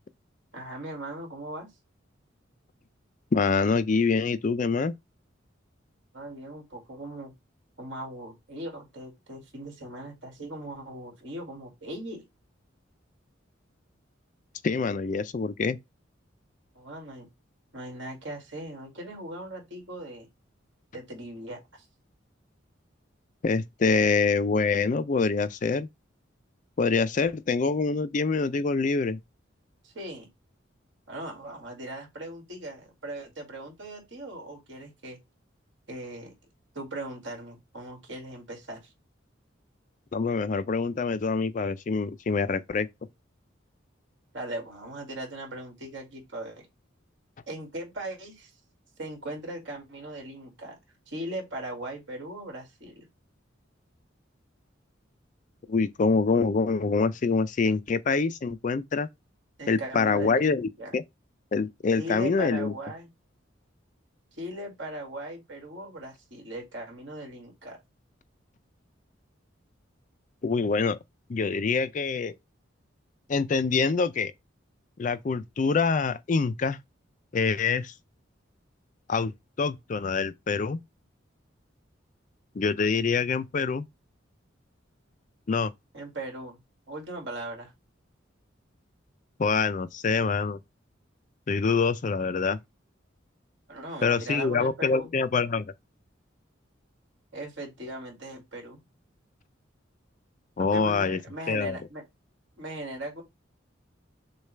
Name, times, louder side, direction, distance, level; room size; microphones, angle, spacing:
voice 1, 0.5-1.7 6.1-7.3 7.8-12.2 14.9-15.1 16.7-17.3 17.7-20.3 20.9-21.8 29.8-30.3 31.1-35.2 35.9-36.3 36.7-38.9 44.3-46.7 47.5-48.5 49.0-50.8 51.1-53.1 59.6-60.9 62.0-63.1 64.3-67.8 85.9-87.7 93.7-95.1 97.3-98.8 100.6-102.0 102.6-103.2, right 1 dB, 65° right, 2.2 m, -39 dB
voice 2, 3.3-4.9 14.6-15.8 23.4-25.9 26.8-29.2 40.1-42.9 55.7-59.1 59.7-61.0 61.5-62.7 70.4-71.0 71.3-72.4 73.3-74.3 75.0-76.8 77.3-77.9 79.1-79.3 79.6-80.8 82.6-83.9 85.5-85.7 89.4-90.6 91.5-92.6 94.0-95.7 100.6-101.2 101.5-101.8, left 4 dB, 40° left, 0.4 m, -25 dB
6.5 x 2.4 x 3.1 m
head